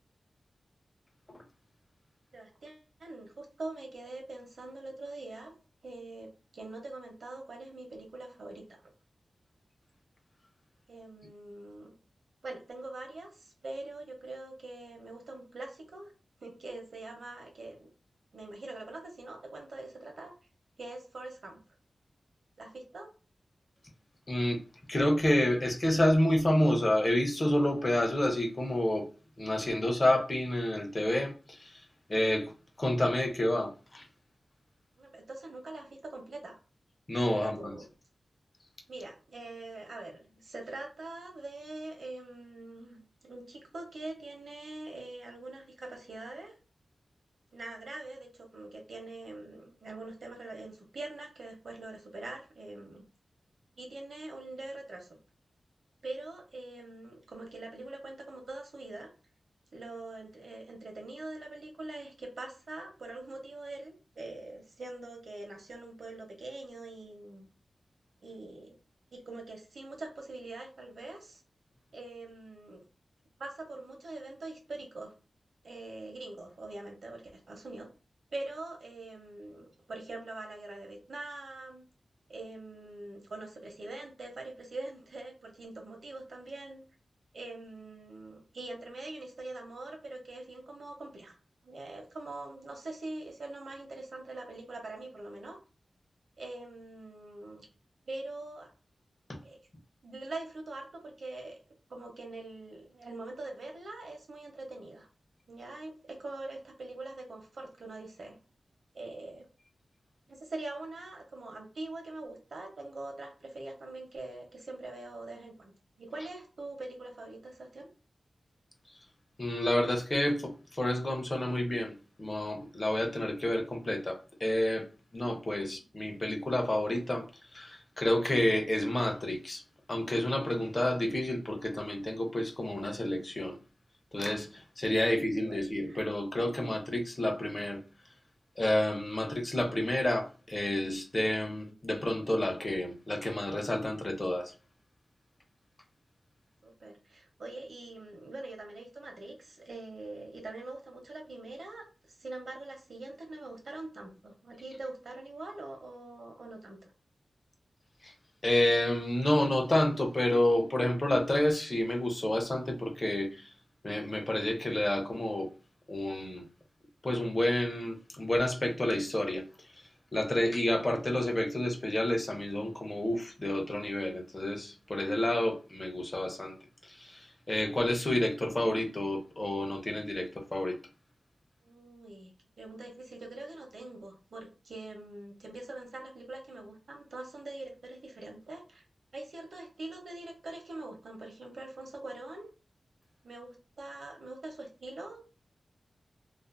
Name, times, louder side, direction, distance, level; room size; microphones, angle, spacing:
voice 1, 2.3-5.5 5.8-6.3 6.5-8.8 10.9-12.0 12.4-16.1 16.4-17.9 18.3-20.3 20.8-21.6 22.6-23.1 35.0-36.6 37.3-37.9 38.9-46.6 47.5-53.0 53.8-55.1 56.0-59.1 59.7-67.5 68.2-68.7 69.1-71.4 71.9-72.8 73.4-75.1 75.6-77.9 78.3-81.8 82.3-86.8 87.3-91.4 91.6-95.6 96.4-97.7 98.1-98.7 99.4-99.6 100.0-101.6 101.9-105.1 105.5-108.4 108.9-109.5 110.3-117.9 131.5-131.6 135.1-136.1 141.7-141.8 146.6-156.9 181.6-188.8 189.1-192.5 193.2-195.2, right 2 dB, 70° right, 0.7 m, -43 dB
voice 2, 24.3-24.6 24.9-29.1 29.4-32.5 32.8-34.1 37.1-37.7 99.3-99.4 119.4-124.9 125.1-127.3 127.5-129.6 129.9-133.6 134.1-137.8 138.6-144.5 158.0-158.1 158.4-163.5 163.8-165.5 165.9-166.4 167.0-169.4 170.1-176.6 176.8-180.8, left 1 dB, 30° left, 0.6 m, -29 dB
2.4 x 2.4 x 2.4 m
wide cardioid pair, 90°, 0 cm